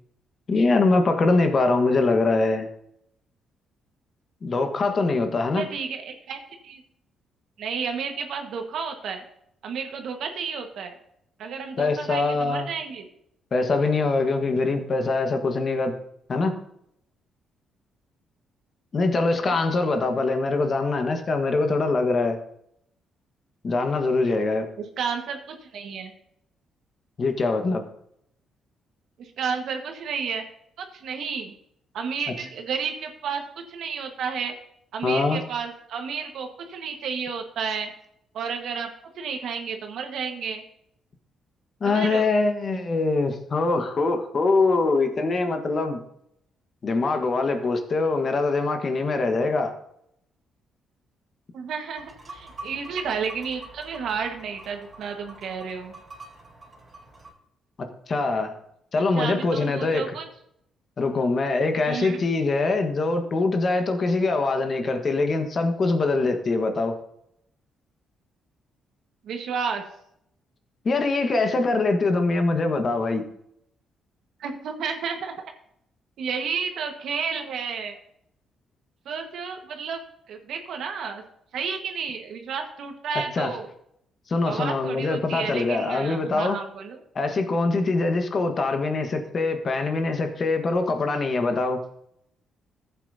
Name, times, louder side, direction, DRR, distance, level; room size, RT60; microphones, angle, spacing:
voice 1, 0.5-2.7 4.4-5.6 11.8-12.7 13.5-15.9 16.3-16.5 18.9-22.4 23.6-24.7 27.2-27.8 35.0-35.4 41.8-46.0 46.8-49.7 58.1-58.5 58.9-60.0 61.0-67.0 70.8-73.2 83.3-83.5 84.3-86.6 87.1-91.8, left 3 dB, 45° left, 6 dB, 1.4 m, -23 dB
voice 2, 5.6-6.8 7.6-9.2 9.6-10.9 11.4-13.1 19.4-19.5 24.8-26.1 29.2-30.5 30.8-31.5 31.9-33.4 33.7-34.5 34.9-37.9 38.3-38.9 39.2-40.6 41.8-42.3 51.5-56.0 59.1-60.2 61.9-62.2 69.2-69.8 74.4-75.3 76.2-78.0 79.0-80.0 80.3-81.2 81.5-83.7 84.4-87.0, right 6 dB, 75° right, 4 dB, 1.5 m, -31 dB
sound 1, 52.0-57.3, right 2 dB, 35° right, 3.9 m, -45 dB
14.5 x 8.4 x 2.8 m, 0.74 s
cardioid pair, 90°, 0 cm